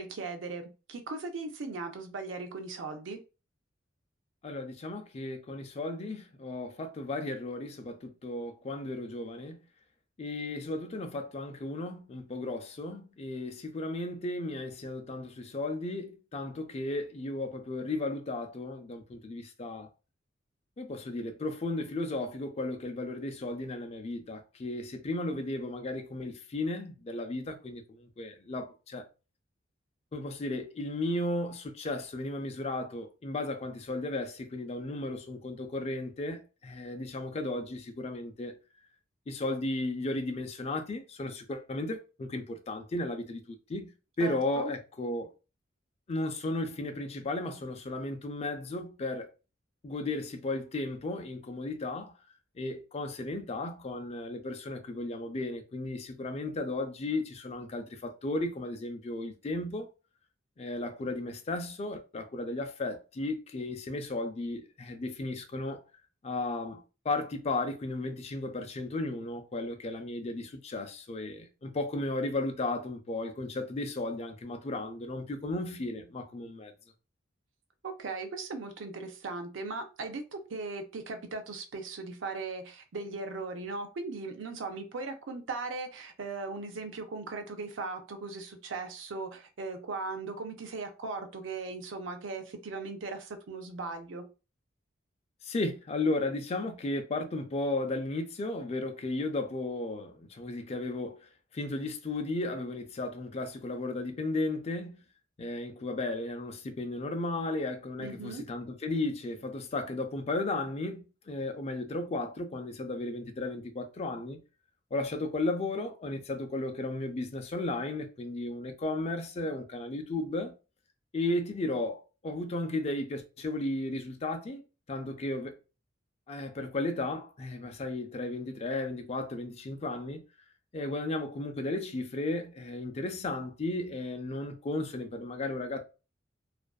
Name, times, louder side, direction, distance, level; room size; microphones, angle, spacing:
voice 1, 0.0-3.2 44.2-44.7 77.8-94.3 108.0-108.4, right 3 dB, 80° right, 0.5 m, -38 dB
voice 2, 4.4-9.6 10.2-19.9 20.8-29.1 30.1-38.6 39.3-43.9 44.2-45.3 46.1-49.3 49.8-52.1 52.6-59.9 60.6-65.8 66.2-76.7 95.4-101.2 101.5-105.0 105.4-111.0 111.3-114.4 114.9-120.5 121.1-124.6 124.9-125.6 126.3-130.2 130.7-135.8, left 2 dB, 35° left, 0.4 m, -34 dB
2.4 x 2.2 x 2.2 m
head